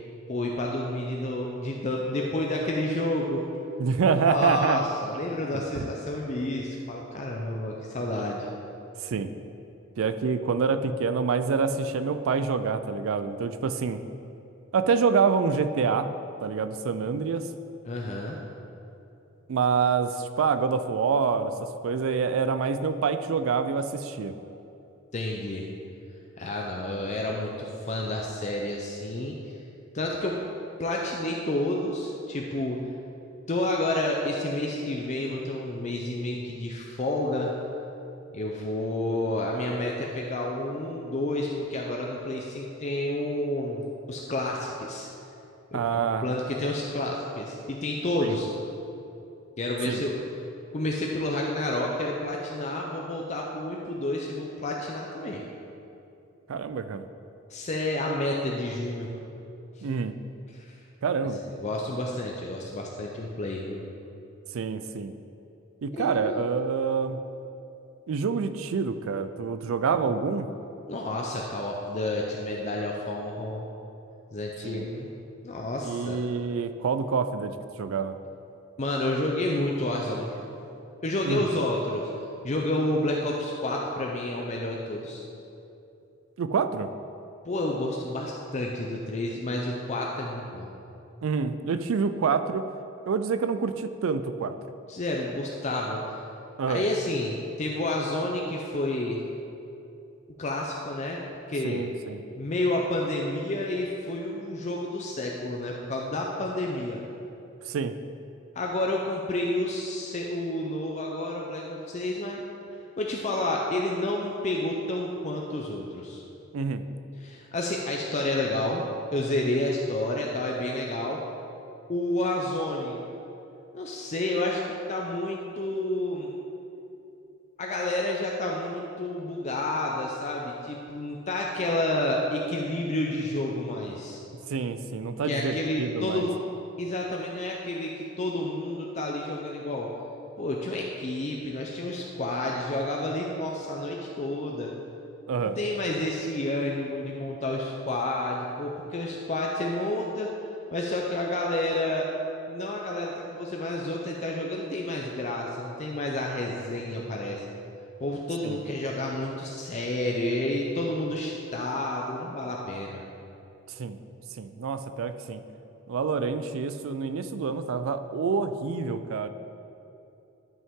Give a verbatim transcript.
Pô, pra dormir de novo, de, depois daquele jogo. Nossa, lembro da sensação disso. Falo, caramba, que saudade. Sim. Pior que quando eu era pequeno, mais era assistir meu pai jogar, tá ligado? Então, tipo assim, até jogava um G T A, tá ligado? San Andreas. Aham. Mas, tipo, ah, God of War, essas coisas, era mais meu pai que jogava e eu assistia. Entendi. Ah, não, eu era muito fã da série assim. Tanto que eu platinei todos. Tipo, tô agora, esse mês que vem, vou ter um mês e meio que de folga. Eu vou. A minha meta é pegar um, dois, porque agora no Play cinco tem o- os clássicos. O Ah, plano que tem os clássicos. E tem sim, todos. Quero ver se sim. eu. Comecei pelo Ragnarok, quero platinar, vou voltar pro um e pro dois e vou platinar também. Caramba, cara. Essa é a meta de junho. Hum, caramba. Mas gosto bastante, eu gosto bastante do Play, viu? Sim, sim. E, cara, ah, ah, jogo de tiro, cara, tu, tu jogava algum? Nossa, Call of Duty, Medalha of Honor, os Sim. antigos. Nossa. E qual do Call of Duty que tu jogava? Mano, eu joguei muito Warzone. Eu joguei os Hum. outros. Joguei o Black Ops quatro, pra mim é o melhor de todos. O quatro? Pô, eu gosto bastante do três, mas o quatro é muito bom. Uhum. Eu tive o quatro. Eu vou dizer que eu não curti tanto o quatro. Sério, eu gostava. Aí Ah, assim, teve o Warzone que foi o clássico, né? sim, Porque sim. meio a pandemia ele foi o jogo do século, né? Por causa da pandemia. Sim. Agora eu comprei o, se- o novo agora, o Black Ops seis, mas vou te falar, ele não me pegou tão quanto os outros. Uhum. Assim, a história é legal, eu zerei a história, tá, é bem legal. O Warzone, não sei, eu acho que tá muito. A galera já tá muito bugada, sabe? Tipo, não tá aquela equilíbrio de jogo mais. Sim, sim. Não tá Que é aquele divertido todo mais. mundo. Exatamente, não é aquele que todo mundo tá ali jogando igual. Pô, eu tinha uma equipe, nós tínhamos um squad, jogava ali, nossa, a noite toda. Não Aham. tem mais esse ânimo de montar o squad, pô, porque o squad você monta, mas só que a galera. Não a galera que tá com você, mas os outros que tá jogando não tem mais graça, não tem mais a resenha, parece. O povo, todo mundo quer Sim. jogar muito sério, e aí todo mundo cheatado, não vale a pena. Sim, sim. Nossa, pior que sim. Valorant, isso no início do ano tava horrível, cara.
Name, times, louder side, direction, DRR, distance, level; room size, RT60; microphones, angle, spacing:
voice 1, 0.3-3.4 4.2-8.5 17.8-18.4 25.1-25.6 26.4-29.4 29.9-30.4 30.8-32.8 33.5-37.5 38.3-43.8 44.1-45.1 45.7-48.5 49.6-50.2 50.7-55.4 57.5-59.1 60.5-60.6 61.6-63.8 66.0-66.4 70.9-73.7 74.3-75.1 75.4-76.2 78.8-80.4 81.0-82.1 82.4-85.2 87.5-90.7 94.9-96.0 96.7-99.2 100.4-101.2 101.5-101.8 102.3-107.0 108.5-112.4 113.0-116.2 117.2-118.8 119.1-121.2 121.9-123.0 123.7-126.4 127.6-134.2 135.2-136.4 136.8-139.9 140.4-144.7 145.6-150.3 150.7-152.1 152.5-157.4 158.0-163.0, left 1 dB, 35° left, -1 dB, 0.5 m, -30 dB
voice 2, 3.8-4.8 5.5-5.9 9.0-9.3 10.0-14.0 14.7-16.1 16.4-17.5 19.5-21.5 21.8-24.3 45.7-46.3 48.2-48.4 49.9-50.0 56.5-57.0 59.8-60.1 61.0-61.4 64.5-65.1 65.8-67.2 68.1-70.5 74.6-74.8 75.8-77.5 77.8-78.2 81.2-81.6 86.4-86.9 91.2-92.6 93.1-94.5 96.6-96.8 101.6-102.2 107.7-107.9 116.5-116.8 134.5-136.3 145.3-145.6 158.4-158.6 163.8-164.0 164.4-165.4 165.9-169.3, right 5 dB, 75° right, 11 dB, 0.4 m, -27 dB
11.0 x 5.5 x 3.6 m, 2.7 s
head